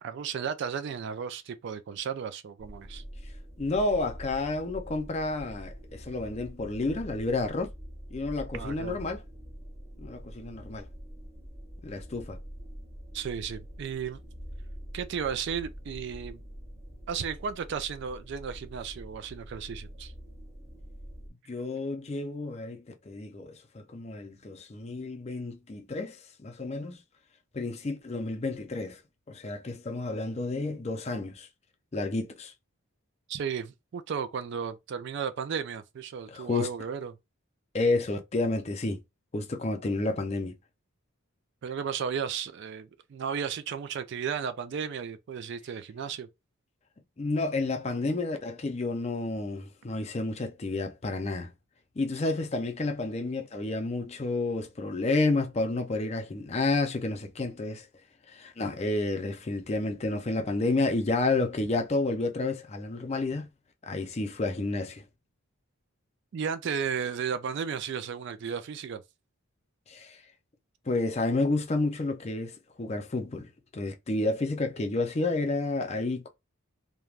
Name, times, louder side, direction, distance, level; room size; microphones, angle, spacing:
voice 1, 0.0-3.0 8.5-9.0 13.1-14.2 14.9-16.4 17.1-20.1 33.3-37.2 41.6-46.3 66.3-69.0, right 7 dB, 55° right, 0.3 m, -34 dB
sound 1, 2.6-21.3, equal, 10° right, 0.7 m, -45 dB
voice 2, 3.6-7.7 8.1-9.2 10.0-10.9 11.8-12.4 21.5-26.2 26.4-27.0 27.5-29.0 29.3-31.5 31.9-32.5 36.3-36.7 37.7-39.0 39.3-40.5 47.2-51.5 52.0-57.9 58.3-63.5 63.8-65.0 69.9-70.2 70.9-76.3, left 2 dB, 30° left, 0.4 m, -30 dB
3.2 x 2.2 x 2.4 m
head